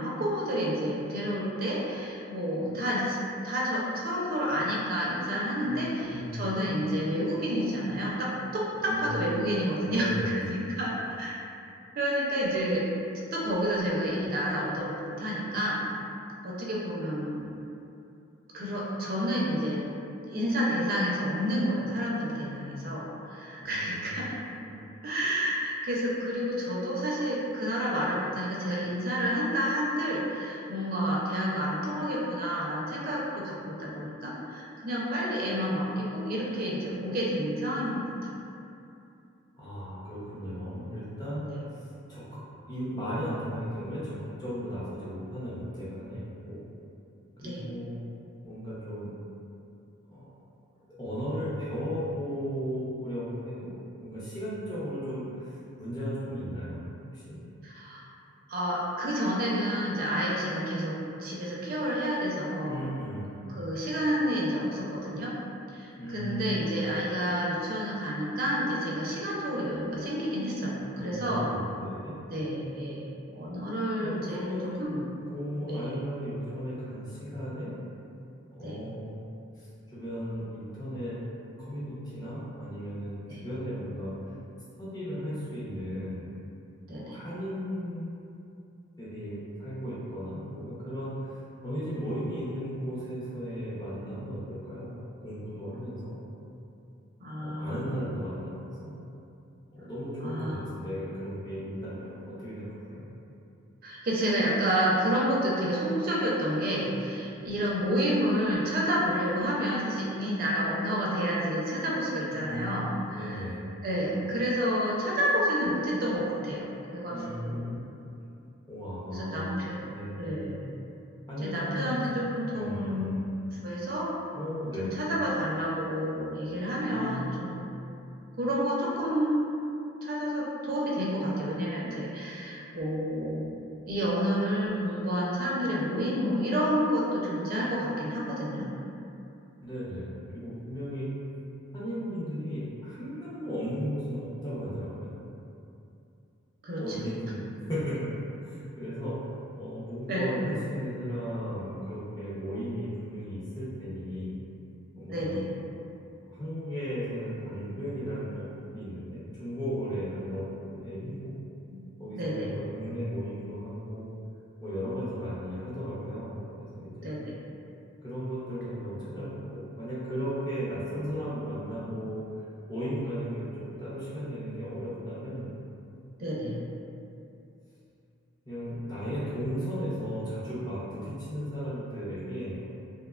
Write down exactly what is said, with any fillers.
학부모들이 인제 데려올 때 뭐 다 이제 스 다 저 서로서로 아니까 인사를 하는데 음. 저는 인제 외국인이잖아요. 딱 톡 딱 봐도 외국인이거든요. 네네. 그러니까 그러니까 인제 또 거기다 제가 이 나라 언어를 못하니까 어떻게 보면 그러 저는 인제 인사 대상에서 없는 거예요, 사람들 대상에서. 그러니까 그래서 그리고 저도 사실 그 나라 말을 못하니까 제가 인사를 한다 한들 '뭔가 대화가 안 통하겠구나.'라는 생각도 갖고 있다 보니까 그냥 빨리 애만 맡기고 이렇게 인제 오게 된 상황인 것 같아요. 아 그렇군요. 일단 네. 적극 이 말이 안 통하기 때문에 적극적으로 나서지 못하는 문제가 하나 있고 네. 그리고 뭔가 좀 어 언어를 배워 보려고 해도 뭔가 시간적으로 좀 문제가 조금 있나요? 혹시? 아 그전에는 인제 아이를 제가 계속 집에서 케어를 해야 돼서 음음. 그 시간이 인제 없었거든요. 근데 음. 인제 아이가 유치원을 가니까 인제 제가 시간적으로 여유가 생기긴 했어요. 그래서 어 네. 네 예. 언어를 어 인제 그러면은 쪼끔 고 네. 아이가 유치원에 간 시간에 네. 어 주변 인터넷 커뮤니티나 아니면은 네. 주변에 뭔가 스터디를 할 수 있는 어 네네. 한인들이 살고 있거나 뭔가 그런 정해진 모임이 있는 곳에서의 만남은 어떨까요? 막 공부도 하면서 어 아는 아. 사람도 만나면서 어 너무 좋을 것 아. 같은데 그런 게 있다면 어떻게 생각하세요? 그 제가 약간 그런 것도 되게 소극적이었던 게 이런 모임을 찾아보려고 하면 사실 이 나라 언어가 돼야지 찾아볼 수가 있잖아요. 음 네네. 예. 그래서 찾아보지는 못했던 것 같아요. 그래 가지고 음. 그래서 우와. 남편 네. 예. 제 한인 남편한테 쪼끔 커뮤니티. 도움을 음음. 구해서 어 좀 네. 찾아봐 달라고 얘기를 하면 음. 좀 고런 거 쪼끔 찾아서 도움이 될 것 같아요. 왜냐면 인제 뭐 이 언어를 공부하는 사람들의 모임 뭐 이런 것도 존재할 것 같긴 하거든요. 네네. 그리고 분명히 한인분들이 한 명도 없는 곳은 없다고 하더라고요. 그렇죠. 어디든. 그래서 어 예. 공부를 하시는 사람 그룹의 모임이 분명히 있을 테니 뭔가 네네. 한국에서는 당근이라는 어플이 있는데 중고거래 한다고 돼 있고 거기서 네네. 뭔가 동네 모임도 하고 뭐 여러 가지 많이 하더라고요. 그래서 이제 네네. 그런 것들도 한번 찾아보고 만약 그렇게 낯선 사람 만나고 모임 가는 게 좀 따로 시간 내는 게 어렵다면 네네. 음 그냥 나의 동선에서 자주 봐 부딪히는 사람들에게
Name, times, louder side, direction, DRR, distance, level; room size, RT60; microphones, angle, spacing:
voice 1, 0.0-3.2 3.4-8.3 8.5-11.3 12.0-12.9 13.3-15.9 16.4-17.6 18.5-19.9 20.3-24.4 25.0-38.3 41.5-41.6 47.4-47.7 57.6-58.0 58.5-62.9 63.5-65.3 65.7-71.5 72.3-74.5 74.8-74.9 75.7-75.9 78.6-78.8 83.3-83.5 86.9-87.2 97.2-97.9 100.2-100.6 103.8-113.5 113.8-117.8 119.1-119.8 120.2-120.7 121.4-123.2 123.6-124.1 124.8-127.8 128.3-129.4 130.0-133.6 133.9-138.7 146.6-146.8 150.1-150.3 155.1-155.4 161.7-161.8 162.1-162.5 167.0-167.3 176.2-176.5, equal, 45° right, -5 dB, 0.4 m, -30 dB
voice 2, 5.6-6.4 8.8-9.3 9.8-10.6 23.6-24.0 24.6-24.8 39.6-41.8 42.1-46.6 47.4-48.0 48.4-49.1 50.1-50.3 51.0-53.7 54.0-56.8 57.1-57.4 62.6-63.3 66.0-66.5 70.9-72.2 74.0-75.0 75.3-77.7 78.5-79.2 79.5-81.2 81.6-84.1 84.8-86.2 86.9-88.1 89.0-96.1 97.4-98.5 98.8-98.9 99.7-103.0 112.3-112.8 113.1-113.6 117.1-118.1 118.7-120.4 121.3-122.2 122.5-123.2 124.3-124.9 126.9-127.5 139.6-141.1 141.7-145.1 146.8-148.1 148.4-149.3 149.6-154.3 155.0-155.5 156.2-158.5 158.7-161.3 162.0-164.1 164.6-167.2 168.0-172.2 172.7-175.5 176.2-176.6 178.5-182.6, equal, 20° left, -10 dB, 0.6 m, -36 dB
2.7 x 2.1 x 2.3 m, 2.7 s
head